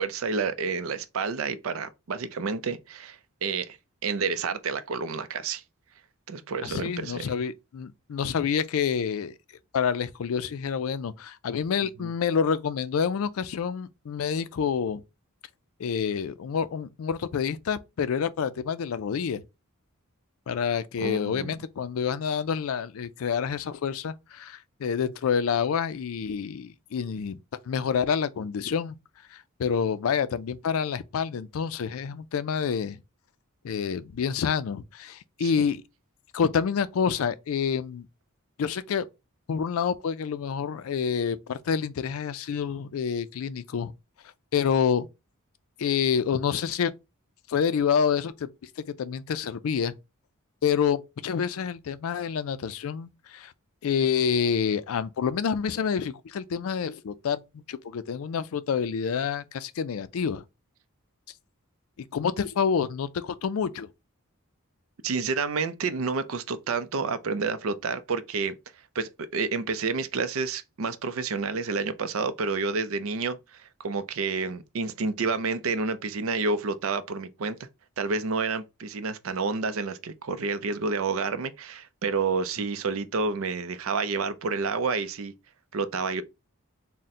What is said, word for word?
fuerza en la, en la espalda y para básicamente eh, enderezarte la columna casi. Entonces por eso lo Así, no empecé. sabía, no sabía que para la escoliosis era bueno. A mí me, me lo recomendó en una ocasión un médico, eh, un, or- un- un ortopedista, pero era para temas de la rodilla, para que Mm, obviamente cuando ibas nadando la- eh, crearas esa fuerza eh, dentro del agua y, y mejorara la condición. Pero vaya, también para la espalda, entonces es un tema de eh, bien sano. sí. Y contame una cosa, eh, yo sé que por un lado puede que a lo mejor eh, parte del interés haya sido eh, clínico, pero eh, o no sé si fue derivado de eso que viste que también te servía, pero muchas veces el tema de la natación, eh, a- por lo menos a mí se me dificulta el tema de flotar mucho porque tengo una flotabilidad casi que negativa. ¿Y cómo te fue a vos? ¿No te costó mucho? Sinceramente, no me costó tanto aprender a flotar porque pues eh, empecé mis clases más profesionales el año pasado, pero yo desde niño como que instintivamente en una piscina yo flotaba por mi cuenta. Tal vez no eran piscinas tan hondas en las que corría el riesgo de ahogarme, pero sí solito me dejaba llevar por el agua y sí flotaba yo.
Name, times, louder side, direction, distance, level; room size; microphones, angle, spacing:
voice 1, 0.0-3.8 4.0-5.6 6.3-7.3 12.0-12.1 21.0-21.5 35.4-35.5 65.0-68.5 68.9-77.6 78.0-85.3 85.7-86.2, right 4 dB, 70° right, 0.5 m, -29 dB
voice 2, 6.6-9.3 9.7-15.0 15.8-19.4 20.5-27.4 27.7-29.0 29.3-33.0 33.6-35.8 36.3-38.1 38.6-39.1 39.5-43.9 44.5-45.1 45.8-46.9 47.5-48.5 49.0-49.9 50.6-53.5 53.8-57.4 57.7-60.4 62.1-63.9, left 7 dB, 75° left, 0.4 m, -28 dB
4.1 x 2.1 x 3.6 m
head